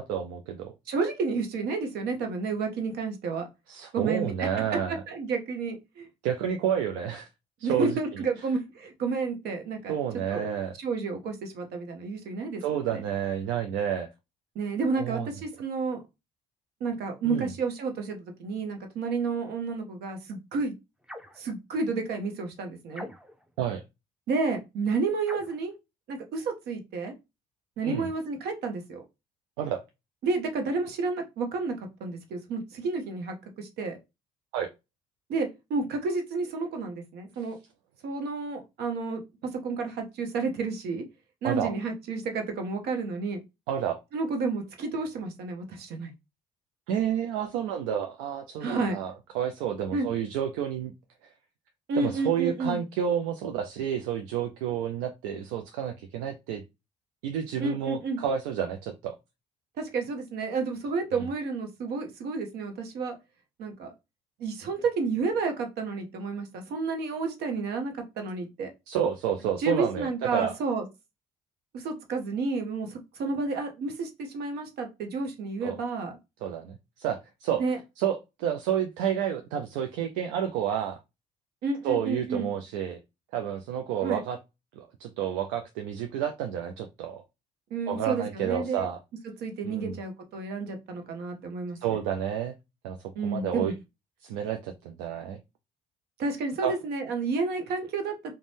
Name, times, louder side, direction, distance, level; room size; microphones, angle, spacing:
voice 1, 0.0-0.7 3.7-5.0 6.2-7.3 7.6-8.0 9.9-10.7 12.6-14.1 15.0-15.3 17.2-17.5 23.6-23.8 27.8-28.1 29.6-29.8 34.5-34.7 41.4-41.7 43.7-44.0 46.9-50.9 51.9-56.6 57.2-59.1 61.1-61.3 68.9-70.5 75.6-75.8 76.4-77.6 78.0-81.0 81.8-83.0 83.3-84.4 84.8-87.2 87.9-89.0 89.6-90.0 91.8-92.5 92.8-93.0 93.2-93.7 94.2-95.4 96.6-96.7, right 9 dB, 85° right, 0.4 m, -30 dB
voice 2, 0.9-3.5 3.9-4.6 5.1-6.1 7.6-10.0 10.3-10.4 10.8-12.6 12.9-13.0 14.5-16.0 16.8-20.7 21.4-23.1 24.3-25.7 26.1-27.1 27.8-29.0 30.2-34.0 35.3-37.6 38.0-39.2 39.5-41.0 41.4-43.4 44.1-46.1 48.6-49.0 49.9-50.1 51.9-52.8 57.6-58.2 59.8-63.2 63.6-63.9 64.4-68.7 69.6-70.9 71.7-76.2 77.6-77.8 81.6-82.5 84.0-84.2 87.7-88.9 89.4-92.0 93.2-93.7 96.2-98.3, right 4 dB, 70° right, 0.8 m, -31 dB
sound 1, 21.0-21.4 22.9-23.5 25.2-25.7, left 1 dB, 5° right, 0.5 m, -42 dB
2.5 x 2.2 x 3.3 m
supercardioid pair, 65°, 17 cm